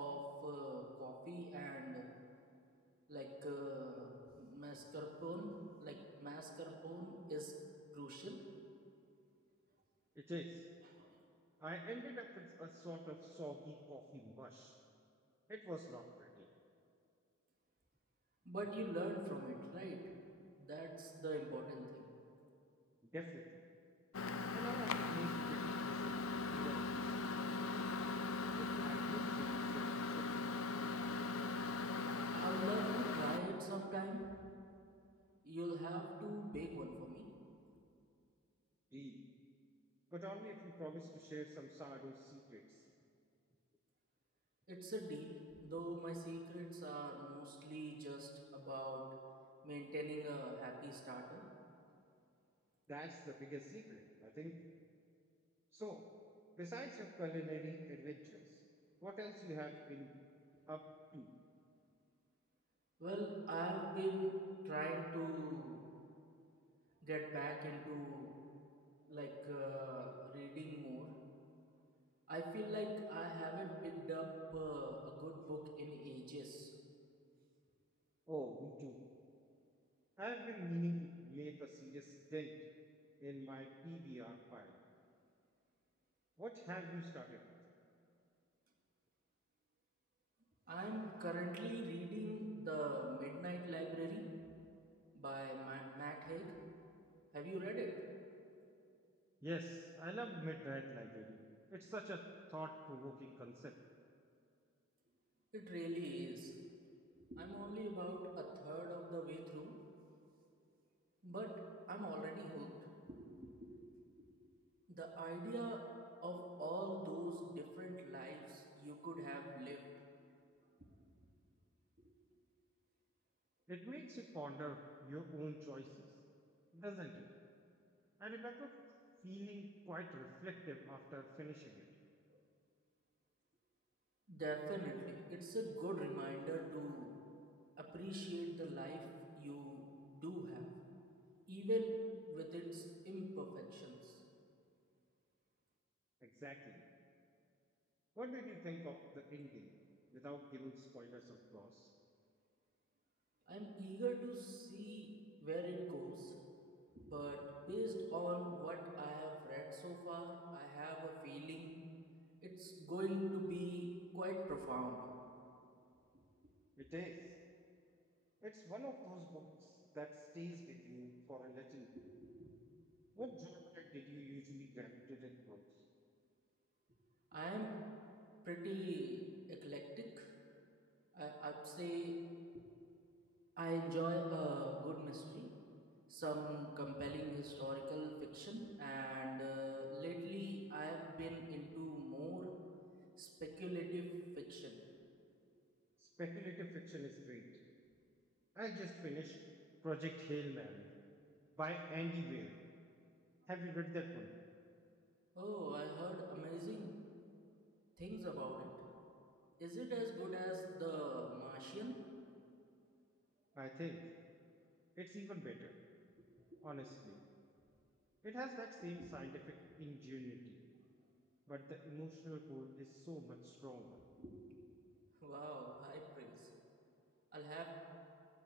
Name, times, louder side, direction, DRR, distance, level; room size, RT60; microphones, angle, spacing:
voice 1, 0.0-2.1 3.1-7.5 7.9-8.4 11.0-11.1 18.5-20.0 20.6-22.1 32.0-34.3 35.4-37.3 44.7-49.0 49.6-51.4 63.0-64.4 64.6-65.9 67.0-68.3 69.1-71.1 72.3-76.7 90.7-94.2 95.1-96.6 97.3-98.0 105.5-106.5 107.3-109.8 111.2-111.6 111.9-112.7 113.1-113.9 114.2-114.3 114.9-115.9 116.2-119.8 122.0-122.1 134.3-137.1 137.8-139.1 139.4-140.7 141.5-142.0 142.3-144.2 153.5-155.1 155.4-156.3 156.9-161.8 162.4-163.9 164.1-165.1 171.9-172.0 172.4-172.5 177.3-177.8 178.5-179.2 179.5-180.3 181.1-182.2 183.6-185.5 186.1-192.5 193.2-194.1 194.4-194.8 205.4-206.9 208.0-208.7 209.6-212.0 216.5-216.6 219.0-219.1 224.2-224.4 225.2-226.5 227.3-227.7, right 1 dB, 45° right, -1 dB, 1.8 m, -44 dB
voice 2, 10.2-10.7 11.6-14.8 15.5-16.5 23.0-23.6 24.5-27.3 28.6-30.3 38.9-39.2 40.1-42.9 52.9-54.7 55.7-56.0 56.6-58.6 59.0-60.1 60.7-60.8 61.1-61.3 78.3-79.1 80.2-82.7 83.2-84.8 86.4-87.6 99.4-101.4 101.7-102.2 102.5-103.7 123.7-126.1 126.7-127.3 128.2-128.7 129.2-131.8 146.2-146.8 148.2-149.8 150.1-151.9 166.8-167.3 168.4-171.9 173.1-175.8 196.0-197.4 198.5-199.4 199.8-200.9 201.6-202.5 203.5-204.3 213.5-214.0 215.0-215.7 216.6-217.2 218.2-220.6 221.5-224.0, right 1 dB, 10° right, 1 dB, 0.6 m, -48 dB
Microwave oven, 24.1-33.4, left 3 dB, 80° left, 0.6 m, -40 dB
15.5 x 7.8 x 8.2 m, 2.5 s
head